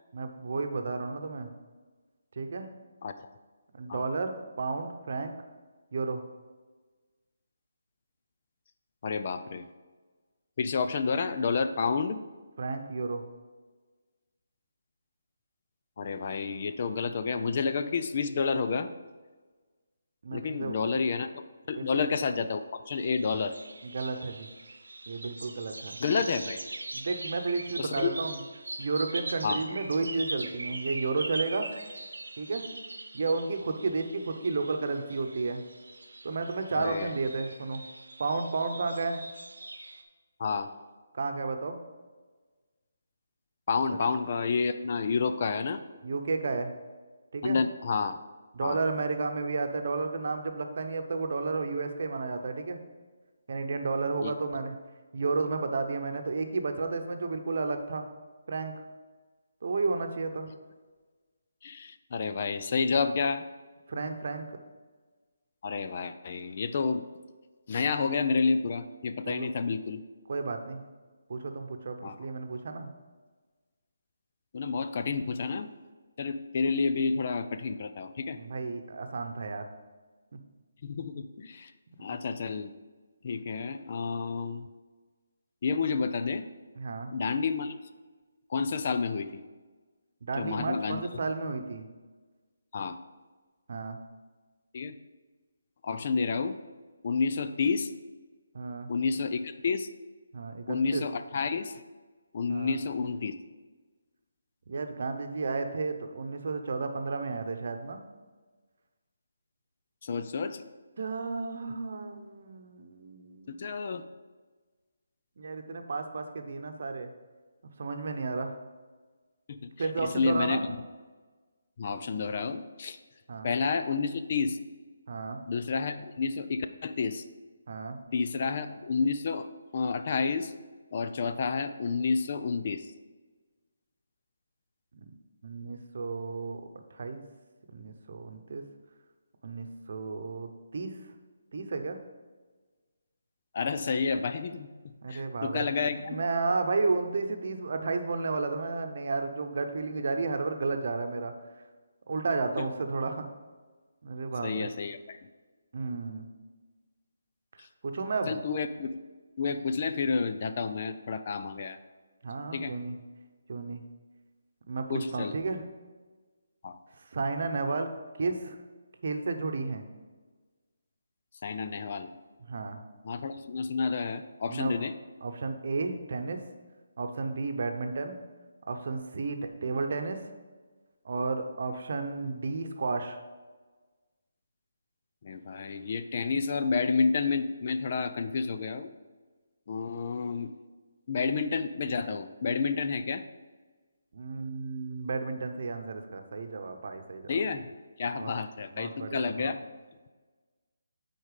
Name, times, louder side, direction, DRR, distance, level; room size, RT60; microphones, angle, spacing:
voice 1, 0.1-1.5 2.4-2.7 3.7-5.3 5.9-6.2 12.6-13.2 20.2-20.8 21.8-22.1 23.8-24.5 25.1-26.0 26.9-28.4 28.8-31.7 32.4-32.6 33.1-35.6 36.2-37.8 38.2-39.2 41.1-41.8 46.0-46.7 47.3-47.6 48.5-52.8 53.5-54.8 55.1-58.0 58.5-58.8 59.6-60.5 63.9-64.5 69.3-69.5 70.3-70.8 71.3-72.9 78.3-79.6 86.8-87.1 90.2-91.9 93.7-94.0 98.5-98.9 100.3-101.0 102.5-102.8 104.7-108.0 111.0-113.8 115.4-117.1 117.8-118.5 119.8-120.6 123.3-123.5 125.1-125.4 127.7-128.0 134.9-135.0 135.4-136.6 136.9-137.2 137.7-138.6 139.4-141.0 141.5-142.0 145.0-145.7 146.0-151.3 152.1-153.3 154.0-154.7 155.7-156.3 157.8-158.3 162.2-163.0 163.5-163.8 164.7-165.6 167.1-167.9 168.2-168.6 169.0-169.8 172.5-172.8 174.5-174.9 175.2-176.4 177.0-178.2 178.7-180.2 181.0-183.2 194.1-197.3 198.2-198.3 198.7-199.5, right 3 dB, 55° right, 6 dB, 0.8 m, -32 dB
voice 2, 9.0-9.7 10.6-12.2 16.0-18.9 20.3-22.6 22.9-23.5 26.0-26.6 27.8-28.1 29.4-29.6 36.7-37.1 40.4-40.7 43.7-45.8 47.4-48.2 48.6-48.8 54.2-54.3 61.6-63.4 65.6-67.0 67.7-70.0 72.0-72.1 74.5-75.7 76.2-78.4 80.8-81.7 82.0-82.7 83.2-84.7 85.6-86.5 87.1-87.8 88.5-89.4 90.4-91.0 92.7-93.0 94.7-94.9 95.8-96.6 97.0-97.9 98.9-99.9 100.7-101.8 102.3-103.3 110.0-110.6 113.5-114.0 119.5-119.7 120.0-120.6 121.8-123.0 123.4-124.6 125.5-127.2 128.1-129.5 129.7-130.5 130.9-132.8 143.5-144.7 145.1-146.2 152.6-152.7 154.4-155.2 158.3-159.0 159.4-161.8 162.5-162.8 164.9-165.3 166.6-166.8 171.4-172.1 173.0-174.9 185.2-188.9 189.7-190.5 191.1-193.2 197.3-197.7 198.0-199.6, left 5 dB, 45° left, 10 dB, 0.4 m, -30 dB
sound 1, 22.9-40.0, right 2 dB, 90° right, 0.8 m, -42 dB
8.1 x 4.3 x 4.9 m, 1.3 s
hypercardioid pair, 165°, 0 cm